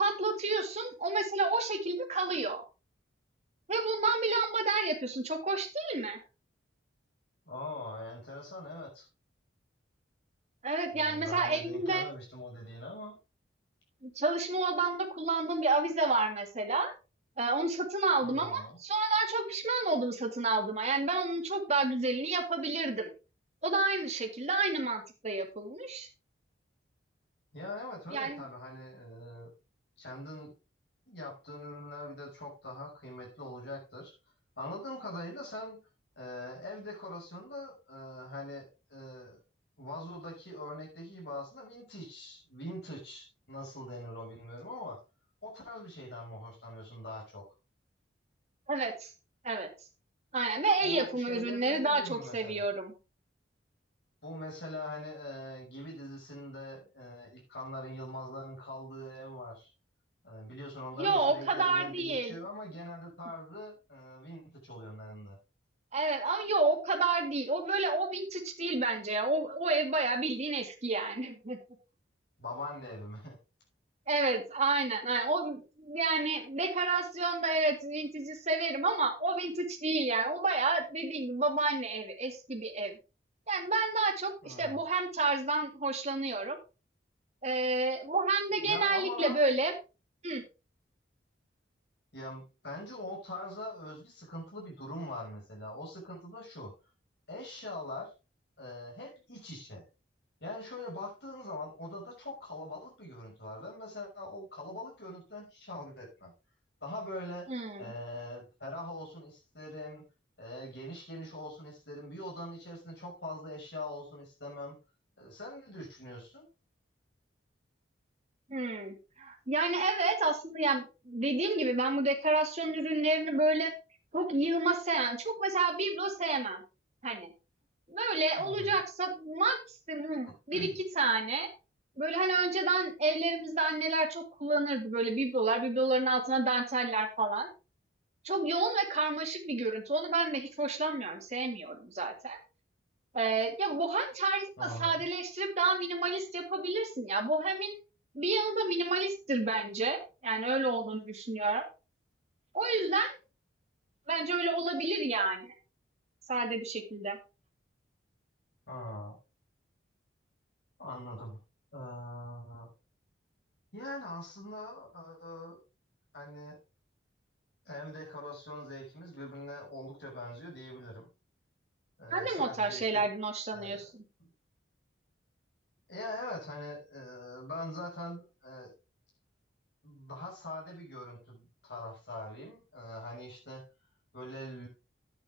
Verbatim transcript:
patlatıyorsun. O mesela o şekilde kalıyor. Ve bundan bir lambader yapıyorsun. Çok hoş değil mi? Aa, enteresan, evet. Evet, yani mesela ben evimde o dediğini ama. Çalışma odamda kullandığım bir avize var mesela. Ee, onu satın aldım ama sonradan çok pişman oldum satın aldığıma. Yani ben onun çok daha güzelini yapabilirdim. O da aynı şekilde, aynı mantıkla yapılmış. Ya evet, öyle yani, tabii hani e, kendin yaptığın ürünler bir de çok daha kıymetli olacaktır. Anladığım kadarıyla sen e, ev dekorasyonunda e, hani e, vazodaki örnekteki gibi aslında vintage, vintage nasıl denir o bilmiyorum ama o tarz bir şeyden mi hoşlanıyorsun daha çok? Evet, evet. Aynen, ve el yapımı şey ürünleri daha çok mesela seviyorum. Bu mesela hani e, Gibi dizisinde e, İlkanların, Yılmazların kaldığı ev var. E, biliyorsun onların Yo, o kadar değil. Ama genelde tarzı e, vintage oluyor onların. Evet ama yok, o kadar değil. O böyle o vintage değil bence ya. O, o ev bayağı bildiğin eski yani. Babaanne evi mi? Evet, aynen, aynen. O yani dekorasyonda evet vintage'i severim ama o vintage değil yani. O bayağı dediğim gibi babaanne evi, eski bir ev. Yani ben daha çok işte hmm. bohem tarzdan hoşlanıyorum. Ee, bohem de genellikle ama böyle. Hı. Ya bence o tarza özgü sıkıntılı bir durum var mesela. O sıkıntı da şu. Eşyalar e, hep iç içe. Yani şöyle baktığın zaman odada çok kalabalık bir görüntü var. Ben mesela o kalabalık görüntüden hiç haz etmem. Daha böyle hmm. e, ferah olsun isterim. E, geniş geniş olsun isterim. Bir odanın içerisinde çok fazla eşya olsun istemem. E, sen ne düşünüyorsun? Hmm. Yani evet, aslında yani dediğim gibi ben bu dekorasyon ürünlerini böyle çok yığma sevmem. Çok mesela biblo sevmem. Hani böyle olacaksa maksimum bir iki tane. Böyle hani önceden evlerimizde anneler çok kullanırdı böyle biblolar. Bibloların altına danteller falan. Çok yoğun ve karmaşık bir görüntü. Onu ben de hiç hoşlanmıyorum. Sevmiyorum zaten. Ee, ya bohem tarzını da sadeleştirip daha minimalist yapabilirsin ya. Bohemin bir yanı da minimalisttir bence. Yani öyle olduğunu düşünüyorum. O yüzden bence öyle olabilir yani. Sade bir şekilde. Aa, anladım. Ee, yani aslında e, e, hani ev dekorasyon zevkimiz birbirine oldukça benziyor diyebilirim. Ee, Sen de mi o tarz şeylerden hoşlanıyorsun? Ya evet, hani e, ben zaten e, daha sade bir görüntü taraftarıyım. E, hani işte böyle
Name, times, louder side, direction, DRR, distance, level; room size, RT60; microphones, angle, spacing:
voice 1, 0.0-2.6 3.7-6.2 10.6-12.0 14.0-16.9 17.4-23.1 23.6-26.1 28.1-28.4 48.7-49.1 49.4-49.7 50.3-52.9 61.0-62.3 65.9-71.6 74.1-82.9 83.5-86.6 87.4-89.7 90.2-90.4 107.5-107.8 118.5-123.7 124.1-126.6 127.0-127.3 127.9-129.6 129.9-130.7 131.0-131.5 132.0-137.5 138.2-142.4 143.1-147.7 148.1-151.7 152.5-153.2 154.1-155.5 156.3-157.2 172.1-174.0, right 3 dB, 35° right, 4 dB, 2.0 m, -30 dB
voice 2, 7.5-9.1 10.9-13.2 18.2-18.8 27.5-29.5 30.0-30.5 31.1-34.1 34.6-35.8 36.2-39.4 39.8-45.0 45.4-47.4 50.8-52.6 54.2-59.7 60.2-65.4 72.4-73.4 84.4-84.8 88.6-89.4 92.1-96.7 97.3-98.1 98.6-99.9 100.4-106.3 106.8-107.5 107.8-110.0 110.4-114.8 115.2-116.5 128.4-128.8 130.3-130.8 144.6-145.0 158.7-159.1 160.8-161.4 161.7-162.7 163.7-165.6 166.1-166.6 167.7-171.1 172.0-173.0 173.5-173.8 175.9-178.7 179.8-183.6 184.1-184.7, left 1 dB, 60° left, -2 dB, 5.7 m, -43 dB
11.0 x 8.9 x 3.5 m, 0.30 s
head